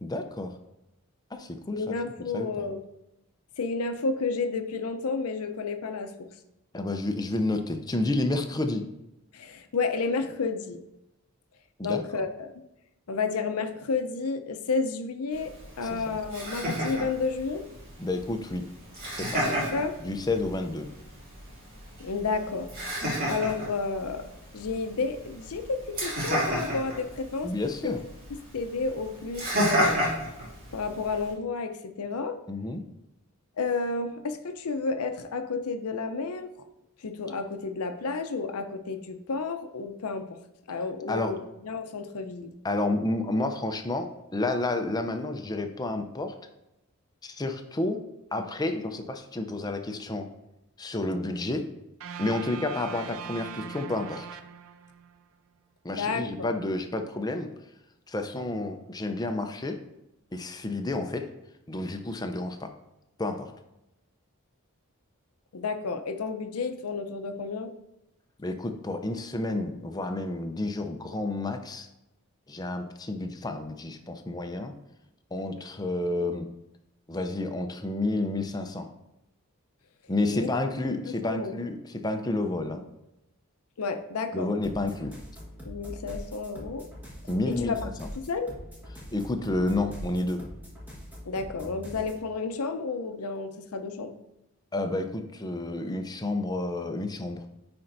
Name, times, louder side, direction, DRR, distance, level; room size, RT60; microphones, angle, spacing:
voice 1, 0.0-0.5 1.3-1.9 2.3-2.7 6.7-8.8 11.8-12.2 15.9-16.2 18.0-18.7 19.1-19.4 20.0-20.9 27.4-28.0 32.5-32.8 41.1-41.4 42.6-46.3 47.2-48.0 48.3-50.3 50.8-51.6 52.2-54.3 55.8-57.5 58.1-59.8 60.3-61.3 61.7-62.7 63.2-63.5 68.4-71.9 72.5-74.7 75.3-76.5 77.1-78.9 80.1-82.8 84.3-85.1 87.3-88.1 89.1-90.4 94.7-97.4, left 2 dB, 20° left, 6 dB, 0.5 m, -30 dB
voice 2, 1.7-2.8 3.6-6.3 9.3-10.8 11.8-12.6 13.1-15.5 15.8-17.6 19.4-19.9 22.0-22.7 23.3-24.3 24.5-27.5 27.8-27.9 28.5-30.0 30.7-32.4 33.6-36.5 37.0-40.4 40.7-42.5 55.9-56.5 65.5-67.7 80.3-81.5 83.8-84.5 85.6-86.8 87.5-87.8 88.2-88.5 91.3-94.1, left 4 dB, 85° left, 8 dB, 0.6 m, -31 dB
Laughter, 15.3-31.3, equal, 45° right, 2.3 m, -33 dB
sound 1, 52.0-55.2, right 6 dB, 65° right, 0.4 m, -41 dB
sound 2, 84.6-92.3, equal, 10° right, 1.2 m, -42 dB
9.8 x 4.4 x 2.6 m, 0.90 s
head